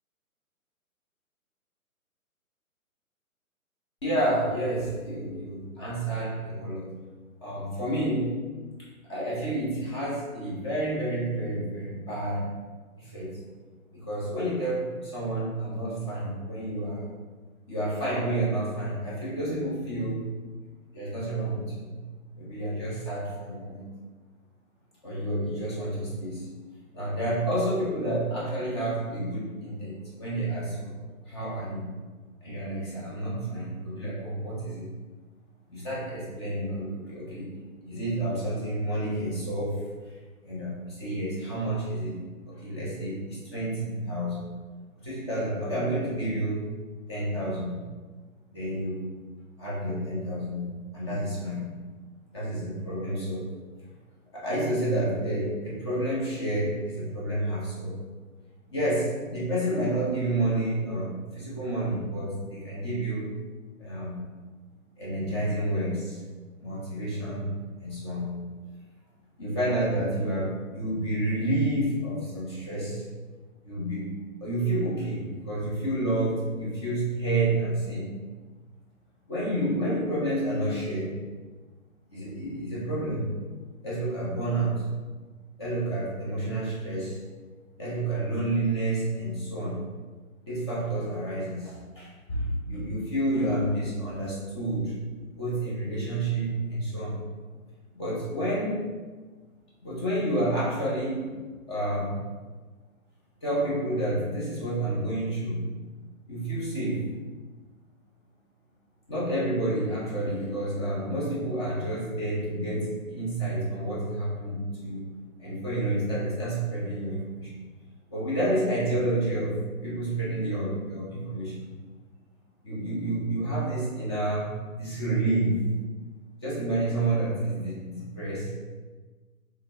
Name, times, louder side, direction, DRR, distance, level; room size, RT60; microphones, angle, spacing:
voice 1, 4.0-6.9 7.4-8.4 8.8-12.5 13.0-13.4 13.9-17.1 17.7-20.3 20.6-22.0 22.3-23.8 25.0-26.5 26.9-31.9 32.4-34.9 35.7-37.5 37.8-40.1 40.4-44.4 45.0-46.7 47.1-47.8 48.5-49.1 49.6-51.7 52.3-53.5 54.3-58.0 58.7-63.3 63.8-64.2 65.0-66.2 66.6-67.5 67.8-68.4 69.4-73.0 73.6-74.1 74.4-78.2 79.3-81.2 82.1-83.4 83.8-84.9 85.6-87.2 87.8-89.8 90.4-94.9 95.4-97.3 97.9-98.8 99.8-101.3 101.7-102.2 103.4-105.7 106.3-107.1 109.1-115.0 115.4-117.5 118.1-121.7 122.6-125.6 126.4-128.5, right 1 dB, 20° left, -7 dB, 0.6 m, -29 dB
3.9 x 3.2 x 2.8 m, 1.3 s
figure-of-eight pair, 140°, 43 cm